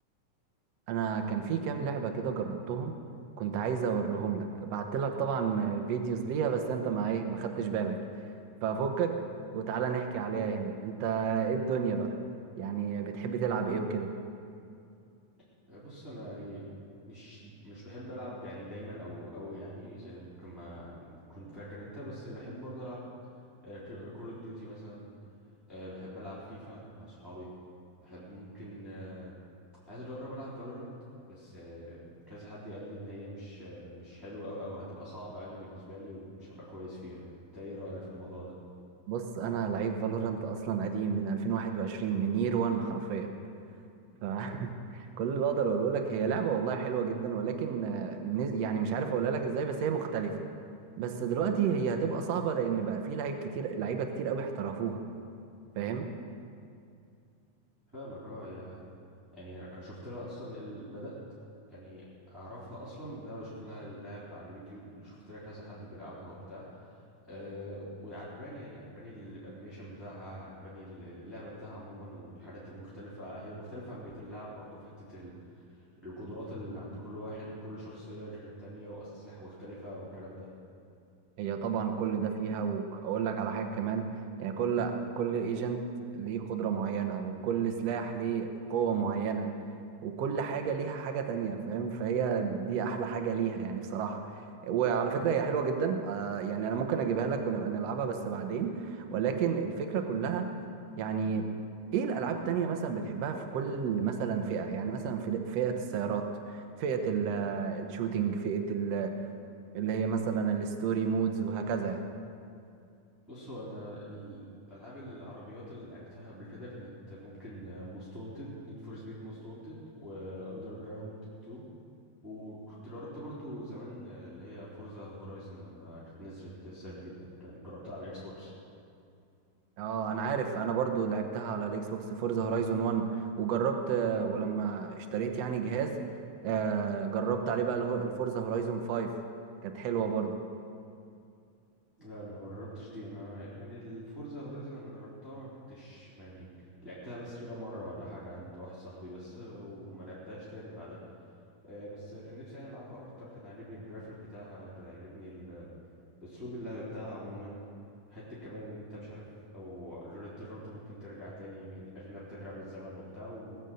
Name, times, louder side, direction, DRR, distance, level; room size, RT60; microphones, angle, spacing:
voice 1, 0.9-2.9 3.4-7.9 8.6-9.1 9.5-12.1 12.6-14.1 39.1-43.3 44.2-50.4 51.0-55.0 55.7-56.1 81.4-84.1 84.4-85.8 86.1-89.5 90.0-100.5 100.9-101.5 101.9-109.1 109.7-112.1 129.8-135.9 136.4-139.2 139.6-140.4, right 6 dB, 70° right, 5 dB, 1.5 m, -31 dB
voice 2, 15.7-16.6 17.0-23.1 23.6-25.1 25.7-27.5 28.0-29.4 29.9-30.9 31.3-32.0 32.3-37.2 37.5-38.5 57.9-58.8 59.3-61.2 61.7-67.0 67.3-80.5 113.3-121.6 122.2-128.5 142.0-146.5 146.8-151.0 151.6-155.7 156.2-157.6 158.1-159.2 159.5-163.6, equal, 5° right, -10 dB, 3.1 m, -44 dB
19.5 x 6.9 x 7.8 m, 2.5 s
omnidirectional pair, 4.2 m